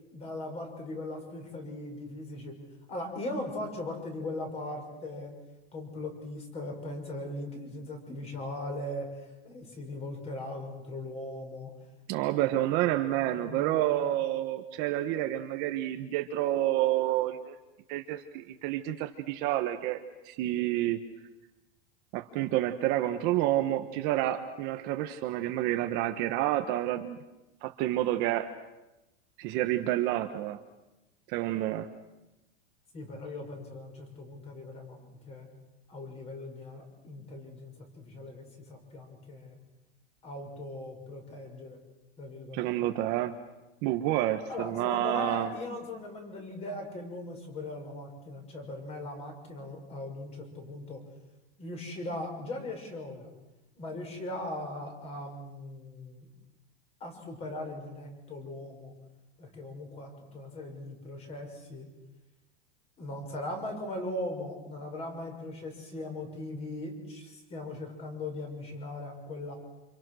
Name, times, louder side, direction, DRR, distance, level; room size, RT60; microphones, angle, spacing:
voice 1, 0.1-2.6 2.9-5.3 5.7-11.7 13.1-14.0 32.9-35.5 35.9-39.6 40.2-41.8 42.2-42.7 44.5-51.0 51.6-53.3 53.8-56.3 57.0-58.9 59.4-61.9 63.0-69.6, left 1 dB, 20° left, 4 dB, 6.3 m, -39 dB
voice 2, 12.1-17.6 17.9-20.0 20.2-21.0 22.1-27.2 27.6-28.5 29.4-30.6 31.3-31.9 42.5-43.3 43.8-45.5, right 14 dB, 35° right, 6 dB, 1.3 m, -29 dB
29.0 x 28.5 x 6.4 m, 1.0 s
supercardioid pair, 170°, 30 cm